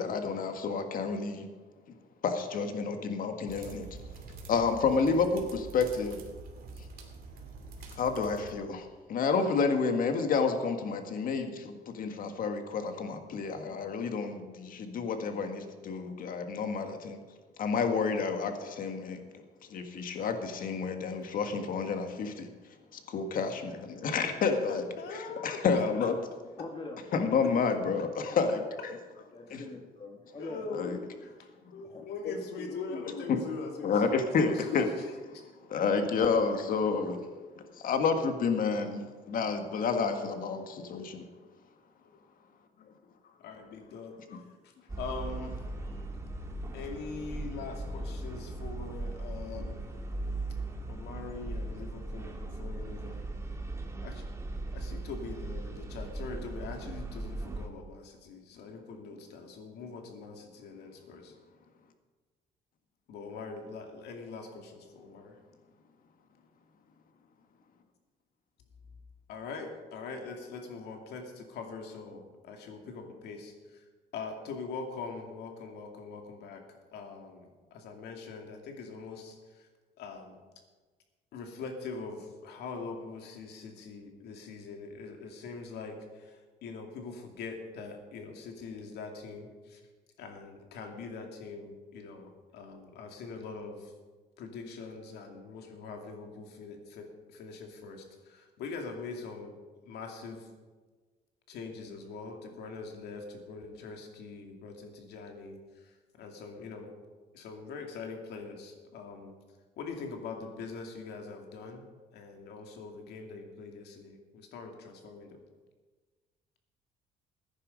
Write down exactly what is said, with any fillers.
that I don't have, so I can't really pass judgment or give my opinion on it. Um, from a Liverpool perspective, how do I feel? Now, I don't feel anyway, man. If this guy wants to come to my team, maybe he should put in transfer request and come and play. I, I really don't. He should do whatever he needs to do. I'm not mad at him. Am I worried I will act the same way? If he should act the same way, then we flush him for one hundred fifty. It's cool cash, man. like, I'm not. I'm not mad, bro. like, like, yo, so I'm not tripping, man. Nah, but that's how I feel about the situation. All right, big dog. Um, any last questions for uh, Omari and Liverpool before we go? Actually, I see Toby in the, the chat. Sorry, Toby, I actually totally forgot about Man City, so I didn't put notes down. So we'll move on to Man City and then Spurs. But Omari, any last questions for Omari? All right, all right. Let's let's move on. Plenty to cover, so actually we'll pick up the pace. Uh, Toby, welcome, welcome, welcome, welcome back. Um, as I mentioned, I think it's almost um, reflective of how a lot of people see City this season. It, it seems like, you know, people forget that, you know, City is that team and can be that team. You know, um, I've seen a lot of predictions, and most people have Liverpool fin- fin- finishing first. But you guys have made some massive changes as well. De Bruyne's left, De Bruyne, Chersky, brought in Tijani, and some, you know, some very exciting players. Um, what do you think about the business you guys have done, and also the game that you played yesterday? We'll start with the transfer window.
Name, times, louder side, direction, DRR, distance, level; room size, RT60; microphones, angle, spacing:
voice 1, 0.0-1.5 2.2-3.9 4.5-6.2 8.0-17.2 17.6-22.5 22.9-24.8 25.4-26.2 27.1-28.6 29.5-29.6 30.7-31.0 32.6-32.7 33.1-33.4 33.8-34.9 35.3-37.2 37.6-41.3 42.8-42.9 44.3-44.4, left 5 dB, 55° left, 6 dB, 1.6 m, -30 dB
sound 1, 3.5-8.5, right 3 dB, 60° right, 2.7 m, -46 dB
voice 2, 24.4-26.1 26.6-26.7 27.1-27.5 29.5-29.6 30.4-31.3 31.7-34.2 34.5-34.8 35.3-35.4 42.0-42.2 43.4-44.2 44.6-45.6 46.7-49.8 50.9-53.2 54.0-54.2 54.7-61.3 63.1-65.4 69.3-73.8 74.1-79.7 80.0-80.4 81.3-89.8 90.2-93.9 94.4-99.6 99.8-100.5 101.5-106.9 107.3-109.3 109.8-111.9 112.1-115.4, left 4 dB, 75° left, 3 dB, 2.4 m, -42 dB
voice 3, 26.6-27.6 29.3-30.6 31.8-32.0, left 3 dB, 30° left, 3 dB, 1.4 m, -43 dB
sound 2, 44.9-57.7, right 2 dB, 15° right, 1.7 m, -38 dB
15.5 x 10.0 x 5.3 m, 1.4 s
cardioid pair, 110°, 17 cm